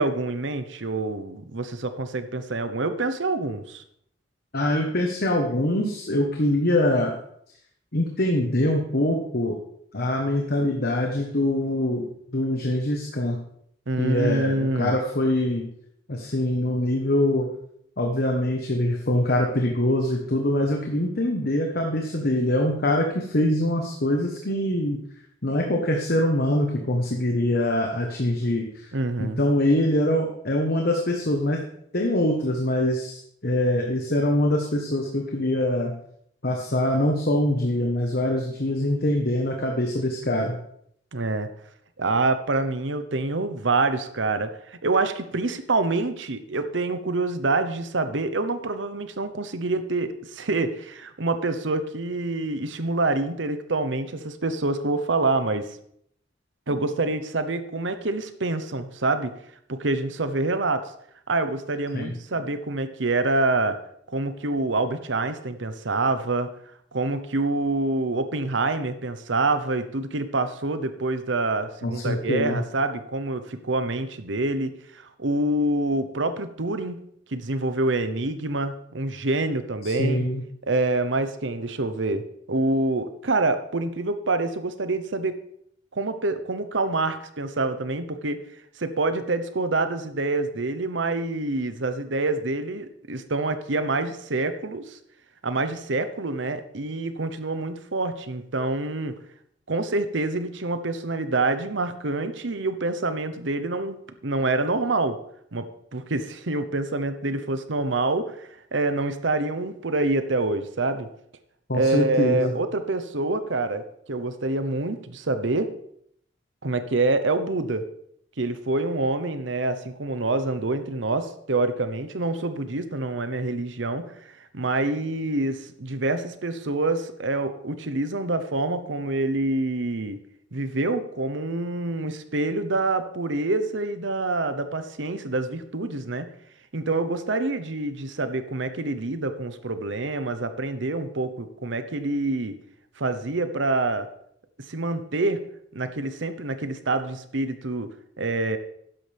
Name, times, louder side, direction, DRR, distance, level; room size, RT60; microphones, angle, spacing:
voice 1, 0.0-3.8 13.9-15.0 28.9-29.4 41.1-41.5 42.0-55.7 56.7-59.3 59.7-60.8 61.3-63.8 64.1-66.5 66.9-77.0 77.3-80.3 80.6-85.4 85.9-88.4 88.8-95.0 95.4-99.1 99.7-105.2 105.5-105.7 105.9-111.1 111.7-113.8 114.1-115.7 116.6-117.8 118.4-130.2 130.5-136.3 136.7-142.6 143.0-144.1 144.7-145.4 145.7-148.6, right 2 dB, 70° right, 10 dB, 1.0 m, -26 dB
voice 2, 4.5-7.1 7.9-9.6 9.9-13.4 14.0-15.6 16.1-17.5 18.0-25.0 25.4-28.6 29.2-31.6 31.9-35.9 36.4-40.6 61.9-62.1 71.8-72.6 79.8-80.4 111.7-112.5, left 1 dB, 55° left, 2 dB, 1.3 m, -24 dB
13.0 x 10.0 x 3.5 m, 0.69 s
head